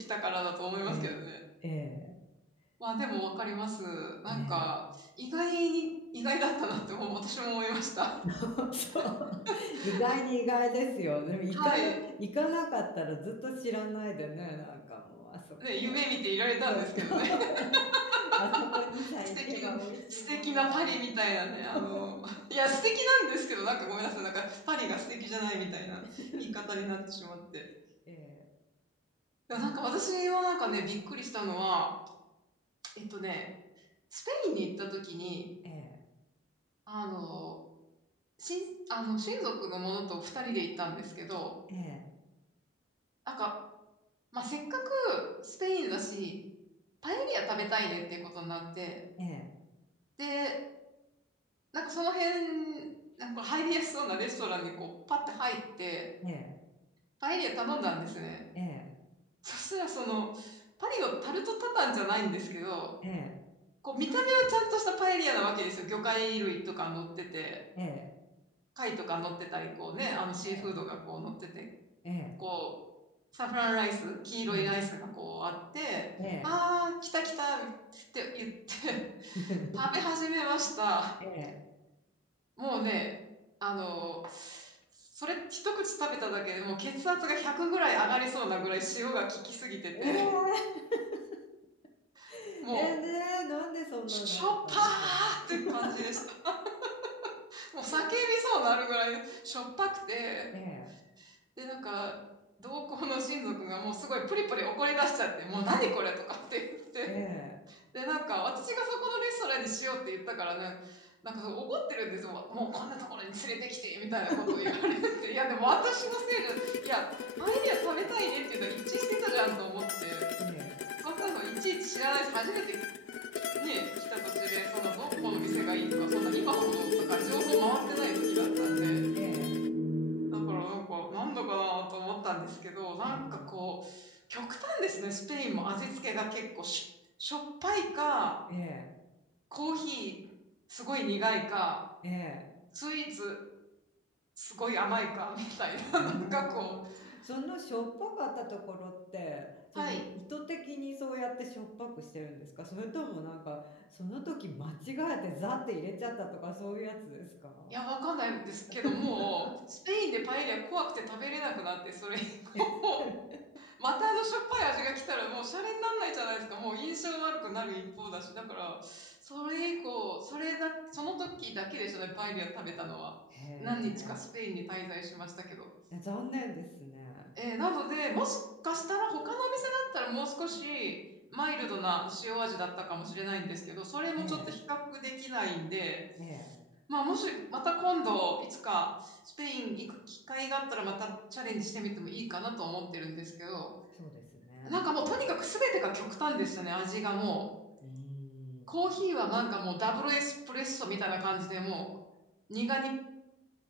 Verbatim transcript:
したからだと思いますけどね。ええ、ええ。まあ、でも分かります。なんね。か、意外に意外だったなってもう私も思いました。そう。意外に意外ですよ。でも行かなはい。行かなかったらずっと知らないでね、なんかもうあそね、夢こ見ていられたんですけどね。あそこにさ、素敵な行けば美味し素いも敵なパリのがある。みたいなね、あの、いや、素敵なんですけど、なんかごめんなさい、なんかパリが素敵じゃないみたいな言い方になってしまって。ええ。いや、なんか私はなんかね、びっくりしたのは、えっとね、スペインに行った時に、ええ。あの、しんあの、親族の者とふたりで行ったんですけど、ええ。なんか、ま、せっかくスペインだし、パエリア食べたいねっていうことになって、ええ。で、なんかその辺、なんか入りやすそうなレストランにこうパッて入って、ええ。パエリア頼んだんですね。ええ。そしたらその、パリのタルトタタンじゃないんですけど、ええ。こう見た目はちゃんとしたパエリアなわけですよ。魚介類とか乗ってて、ええ。貝とか乗ってたり、こうね、あのシーフードがこう乗ってて、ええ。こう、サフランライス、黄色いライスがこうあって、ええ。「ああ、来た来た」って言って食べ始めました。ええ。もうね、あの、それ一口食べただけでもう血圧がひゃくぐらい上がりそうなぐらい塩が効きすぎてて、ええ！もう、え、ね、なんでそんなしょっぱなったの？それ。ーって感じでした。もう叫びそうなるぐらいしょっぱくて、ええ。で、なんか、同行の親族がもうすごいプリプリ怒り出しちゃって、「もう何これ」とかって言って、ええ。で、なんか私がそこのレストランにしようって言ったからね、なんかそう怒ってるんですよ。「もうこんなところに連れてきて」みたいなことを言われて、いやでも私のせいじゃいや、パエリア食べたいねっていうのは一致してたじゃんと思って、ええ。そんなのいちいち知らないし、初めてね、来た土地でそのどこの店がいいとか、そんな今ほどとか情報回ってない時だったんで、ええ。だからなんか、なんだかなと思ったんですけど、なんかこう、極端ですね、スペインも味付けが結構ししょっぱいか、ええ。コーヒーすごい苦いか、ええ。スイーツすごい甘いかみたいな、うなんかこう、ーん。そのしょっぱかったところって、そのはい。意図的にそうやってしょっぱくしてるんですか？それともなんか、その時間違えてザって入れちゃったとかそういうやつですか？いや、わかんないんですけど、もうスペインでパエリア怖くて食べれなくなって、それ以降、またあのしょっぱい味が来たらもうシャレになんないじゃないですか。もう印象悪くなる一方だし、だから、それ以降、それだその時だけでしたね、パエリア食べたのは。へ何日かスえ。ペインに滞在しましたけど。え、残念ですね。ええ、なので、もしかしたら他のお店だったらもう少しマイルドな塩味だったかもしれないんですけど、それもちょっと比ええ。較できないんで、ええ。まあ、もしまた今度いつかスペイン行く機会があったらまたチャレンジしてみてもいいかなと思ってるんですけど、そうですね。なんかもうとにかく全てが極端でしたね、味がもう。うーん。コーヒーはなんかもうダブルエスプレッソみたいな感じでもう、苦に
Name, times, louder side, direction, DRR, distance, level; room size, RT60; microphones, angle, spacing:
voice 1, 0.0-1.4 2.8-8.2 9.5-10.0 11.5-11.9 15.6-17.3 17.7-18.6 18.9-27.6 29.5-31.9 32.8-33.5 34.1-35.5 36.9-37.6 38.4-41.5 43.3-43.5 44.3-46.4 47.0-49.0 50.2-50.5 51.7-52.9 53.2-56.1 57.2-58.4 59.4-62.9 63.8-67.6 68.8-71.6 72.4-72.7 73.3-76.0 76.4-77.7 77.9-81.1 82.6-83.1 83.6-84.7 85.1-90.2 92.2-92.9 94.1-96.1 96.4-96.5 96.8-96.9 97.2-100.5 101.2-102.2 102.6-106.6 106.9-107.1 107.9-120.2 121.0-122.8 123.5-129.1 130.3-136.8 137.2-138.3 139.5-140.1 140.7-141.8 142.7-143.4 144.4-147.3 149.7-150.0 157.7-159.4 159.7-163.0 163.6-173.1 173.6-175.7 177.4-178.4 178.6-180.9 181.3-186.0 186.9-193.7 194.6-197.5 198.7-201.9 202.5-202.9, right 2 dB, 20° right, 2 dB, 1.3 m, -34 dB
voice 2, 0.8-1.1 1.6-2.1 4.3-4.6 8.2-16.0 16.7-17.7 18.1-20.8 21.7-22.2 26.2-26.5 28.1-28.4 29.5-29.8 35.6-36.0 41.7-42.0 49.2-49.5 56.2-56.6 58.5-58.9 63.0-63.3 67.8-68.1 70.4-70.7 72.0-72.3 74.5-74.7 76.2-76.5 79.3-79.7 81.2-81.6 89.9-91.4 92.3-95.1 95.5-96.2 97.8-98.1 100.5-101.0 107.1-107.6 114.1-114.8 115.7-115.8 116.8-117.0 120.4-120.7 129.1-129.6 133.1-133.6 138.5-138.9 142.0-142.4 146.0-149.5 149.7-157.8 158.8-159.5 163.0-163.1 173.3-174.1 175.9-177.3 184.2-184.5 186.2-186.5 193.9-194.7 197.8-198.7, left 1 dB, 30° left, 3 dB, 0.8 m, -37 dB
sound 1, 116.0-129.7, left 6 dB, 70° left, 0.4 m, -36 dB
sound 2, 125.2-130.6, equal, 40° right, 0.6 m, -34 dB
6.5 x 5.2 x 6.1 m, 0.95 s
head